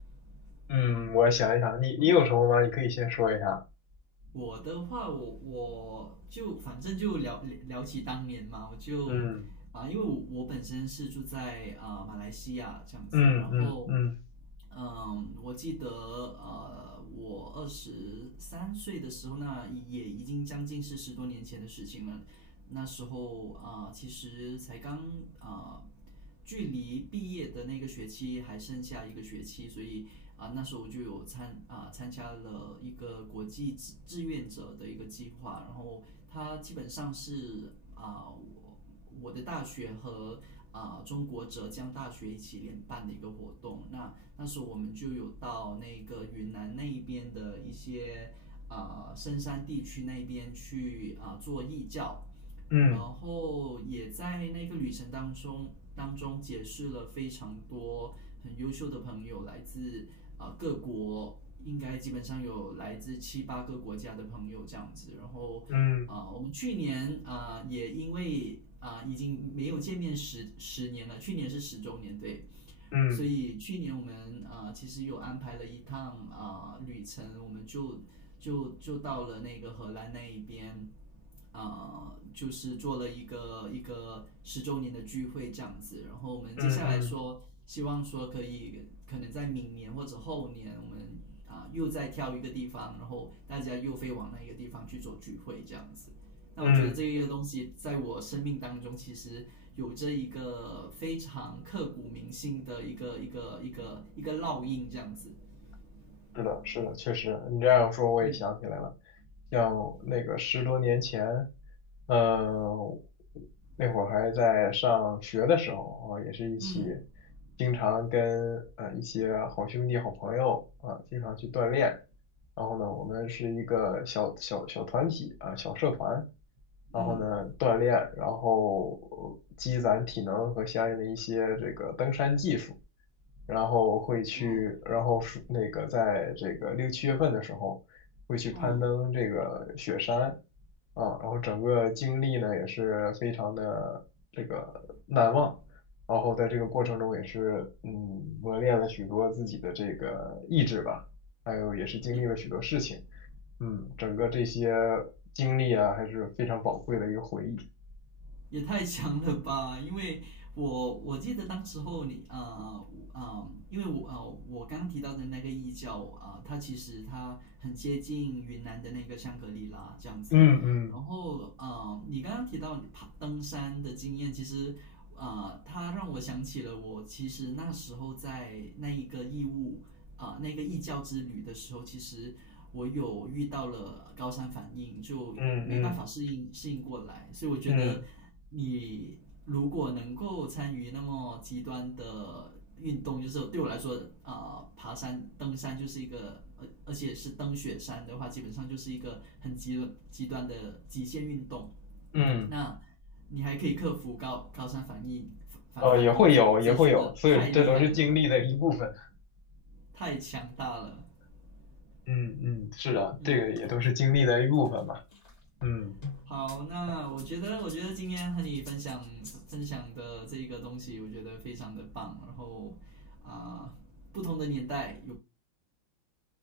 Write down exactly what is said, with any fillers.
嗯，我想一想，你你有什么吗？你可以先说一下。我的话，我我就反正就聊聊起当年嘛，我就嗯啊，因为我我本身是住在啊马来西亚这样子，嗯然后嗯嗯嗯，我记得呃，我二十三岁的时候，那也已经将近是十多年前的事情了。那时候啊、呃其实才刚啊、呃距离毕业的那个学期还剩下一个学期，所以啊、呃那时候我就有参啊、参加了一个国际志志愿者的一个计划，然后它基本上是啊、我我的大学和啊、中国浙江大学一起联办的一个活动。那那时候我们就有到那个云南那一边的一些啊、深山地区那边去啊、做义教。然嗯后也在那个旅程当中当中结识了非常多很优秀的朋友，来自啊、各国，应该基本上有来自七八个国家的朋友这样子。然后嗯啊、我们去年啊、也因为啊、已经没有见面十十年了，去年是十周年对。所嗯以去年我们啊、其实有安排了一趟啊、旅程，我们就就就到了那个荷兰那一边。啊、就是做了一个一个十周年的聚会这样子。然后我们接下来嗯说，希望说可以可能在明年或者后年，我们啊、又再挑一个地方，然后大家又飞往那一个地方去做聚会这样子。那我觉得嗯这个东西在我生命当中其实有着一个非常刻骨铭心的一个一个一个一个烙印这样子。是的，是的，确实，你这样说我也嗯想起来了，像那个十多年前，嗯，那会儿还在上学的时候啊，也是一起嗯经常跟呃一些好兄弟、好朋友啊，经常去锻炼。然后呢，我们是一个小小小团体啊，小社团。然后嗯呢锻炼，然后呃积攒体能和相应的一些这个登山技术。然后会哦去，然后是那个在这个六七月份的时候会去攀哦登这个雪山啊，然后整个经历呢也是非常的这个难忘，然后在这个过程中也是嗯磨练了许多自己的这个意志吧，还有也是经历了许多事情。嗯，整个这些经历啊还是非常宝贵的一个回忆。也太强了吧！因为我我记得当时候你呃呃，因为我呃我刚刚提到的那个异教啊、呃它其实它很接近云南的那个香格里拉这样子。嗯嗯然后呃，你刚刚提到爬登山的经验，其实呃，它让我想起了我其实那时候在那一个义务啊、呃那个异教之旅的时候，其实我有遇到了高山反应，就嗯没办法嗯适应适应过来。所以我觉得嗯你如果能够参与那么极端的运动，就是对我来说，啊、爬山、登山就是一个，而而且是登雪山的话，基本上就是一个很极端极端的极限运动。嗯。那你还可以克服高高山反应反呃，也反应，会有，也会有，真是的所以太这都是厉害了，经历的一部分。太强大了。嗯嗯，是的，这个嗯，也都是经历的一部分嘛。嗯好，那我觉得，我觉得今天和你分享分享的这个东西，我觉得非常的棒。然后啊、不同的年代有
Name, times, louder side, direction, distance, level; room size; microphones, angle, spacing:
voice 1, 0.7-3.6 9.1-9.4 13.1-14.1 52.7-53.0 65.7-66.1 72.9-73.2 86.6-87.1 96.6-96.9 106.3-108.9 109.5-111.5 112.1-113.0 113.3-113.4 113.8-117.0 117.6-122.0 122.6-126.2 126.9-132.7 133.5-137.8 138.3-140.4 141.0-144.0 144.4-144.7 145.1-145.6 146.1-151.0 151.5-153.0 153.6-155.1 155.4-157.6 170.3-171.0 185.4-185.9 187.7-188.0 202.1-202.5 205.8-209.1 212.1-215.0 215.6-215.9, left 7 dB, 80° left, 1.3 m, -28 dB
voice 2, 4.3-9.3 9.7-13.9 14.7-22.4 22.7-25.9 26.5-36.0 36.3-38.5 39.1-48.3 48.7-52.2 52.9-60.1 60.4-65.7 66.1-78.0 78.4-80.9 81.5-96.0 96.6-105.3 106.4-106.6 108.2-108.4 116.6-117.0 126.9-127.3 134.3-134.7 138.5-138.8 152.1-152.2 158.5-170.4 170.9-179.8 180.2-189.2 189.5-192.5 192.8-201.7 202.4-202.8 203.3-205.3 205.7-208.1 209.9-211.0 213.2-213.4 216.3-222.7 223.2-223.7 224.1-225.2, right 3 dB, 90° right, 0.6 m, -38 dB
sound 1, 213.3-216.6 217.1-219.6, left 3 dB, 40° left, 1.3 m, -46 dB
3.4 x 2.3 x 2.6 m
omnidirectional pair, 2.2 m